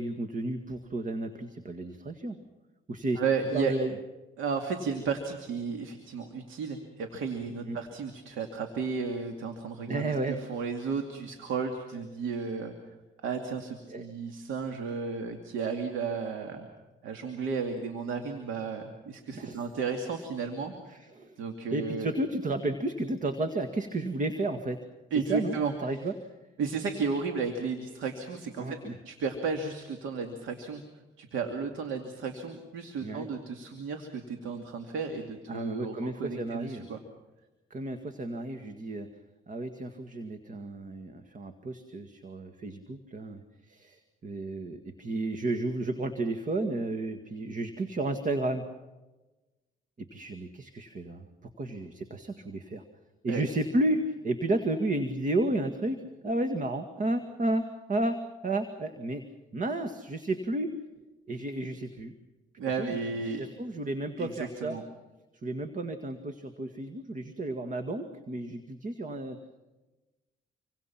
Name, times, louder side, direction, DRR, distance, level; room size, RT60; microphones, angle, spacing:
voice 1, 0.0-2.4 2.9-3.2 3.5-3.9 7.7-7.8 9.9-10.4 13.9-14.1 19.3-19.6 20.9-21.4 21.7-24.8 25.3-26.1 28.6-29.0 33.0-33.3 35.5-36.9 37.7-39.1 39.5-48.6 50.1-52.8 53.2-59.2 59.5-60.7 61.3-62.1 62.8-63.0 63.3-64.8 65.4-69.4, right 2 dB, 40° right, 8 dB, 2.0 m, -32 dB
voice 2, 3.2-3.7 4.4-12.7 13.2-16.7 17.0-21.0 21.4-22.1 25.1-26.1 26.6-28.8 29.0-30.8 31.2-37.0 53.3-53.5 62.6-63.4 64.2-64.3 64.6-64.8, right 5 dB, 90° right, 5 dB, 2.5 m, -33 dB
27.0 x 25.0 x 5.9 m, 1.1 s
cardioid pair, 90°, 20 cm